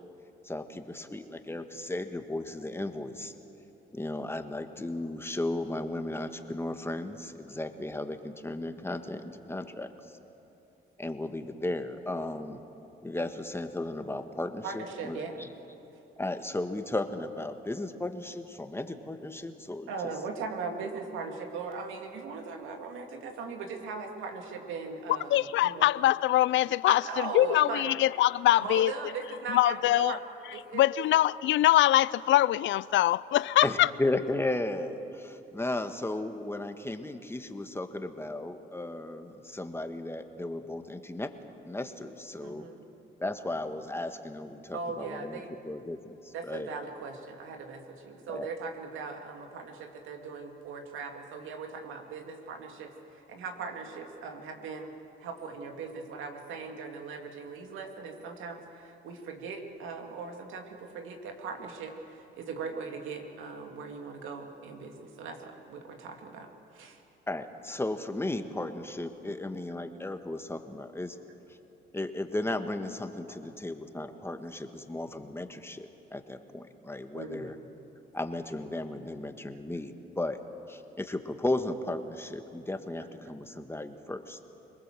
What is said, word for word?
So I'll keep it sweet. Like Eric said, your voice is the invoice. You know, I'd like to show my women entrepreneur friends exactly how they can turn their content into contracts. And we'll leave it there. Um, you guys were saying something about partnerships? Partnership, yeah. All right, so are we talking about business partnerships, romantic partnerships, or uh, just... We're talking about business partnerships, or, I mean, if you want to talk about romantic, that's on you, but just how has partnership been... Uh, we trying to talk about the romantic partnership. Oh, you know we ain't here talking about business, Modell. But you know, you know I like to flirt with him, so... No, so when I came in, Keisha was talking about uh, somebody that they were both empty nesters, so... Mm-hmm. That's why I was asking them, we talking oh, about yeah, romantic or business. That's right? A valid question. I had to mess with you. So right. They're talking about um, a partnership that they're doing for travel. So yeah, we're talking about business partnerships and how partnerships um, have been helpful in your business. What I was saying during the leveraging leads lesson is sometimes we forget, uh, or sometimes people forget that partnership is a great way to get um, where you want to go in business. So that's what we're talking about. All right. So for me, partnership, I mean, like Erica was talking about, is if they're not bringing something to the table, it's not a partnership, it's more of a mentorship at that point, right? Whether I'm mentoring them or they're mentoring me. But if you're proposing a partnership, you definitely have to come with some value first.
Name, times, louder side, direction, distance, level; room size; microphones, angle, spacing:
voice 1, 0.4-3.3 3.9-9.9 11.0-12.6 13.0-15.5 16.2-19.9 33.6-41.3 41.6-42.7 43.2-46.7 48.3-48.5 67.3-71.2 71.9-77.6 78.1-80.4 80.7-84.4, left 2 dB, 10° left, 1.4 m, -35 dB
voice 2, 14.6-15.5 19.9-25.9 26.9-27.9 28.6-30.2 30.5-30.8 42.4-42.9 44.7-45.5 46.3-54.9 55.2-66.5 66.7-67.0 73.3-73.4 77.1-77.5, right 4 dB, 90° right, 2.4 m, -39 dB
voice 3, 25.3-28.9 29.5-30.2 30.7-33.9, left 14 dB, 75° left, 0.4 m, -23 dB
26.5 x 19.5 x 7.6 m
cardioid pair, 90°, 20 cm